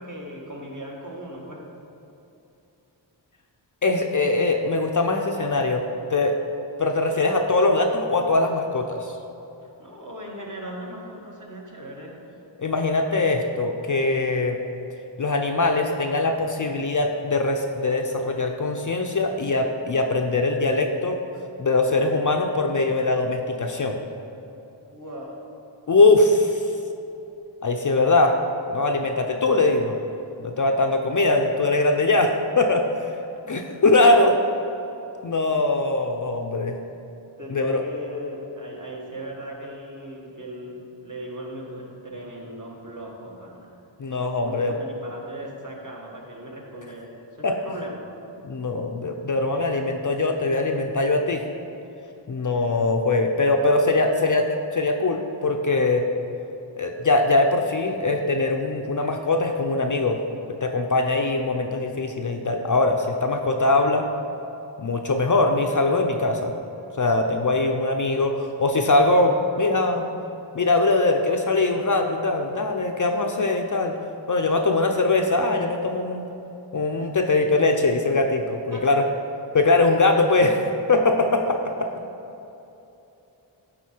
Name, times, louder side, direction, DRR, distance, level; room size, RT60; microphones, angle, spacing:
voice 1, 0.0-1.7 9.6-12.2 24.9-25.5 33.3-33.7 37.4-43.8 44.4-48.0 78.7-78.8, equal, 40° right, -2 dB, 1.4 m, -38 dB
voice 2, 3.8-6.4 6.8-9.1 12.6-14.6 15.2-21.2 21.6-24.0 25.9-26.7 27.6-28.4 28.7-30.0 30.4-33.1 33.5-34.4 35.2-36.8 37.5-37.8 44.0-44.7 47.4-47.5 48.4-51.4 52.3-56.1 56.7-60.2 60.6-64.0 64.8-66.5 67.0-70.1 70.5-73.9 74.3-76.2 76.7-79.0 79.5-81.9, left 2 dB, 40° left, 4 dB, 0.5 m, -22 dB
9.2 x 3.8 x 4.4 m, 2.9 s
wide cardioid pair, 45°, 47 cm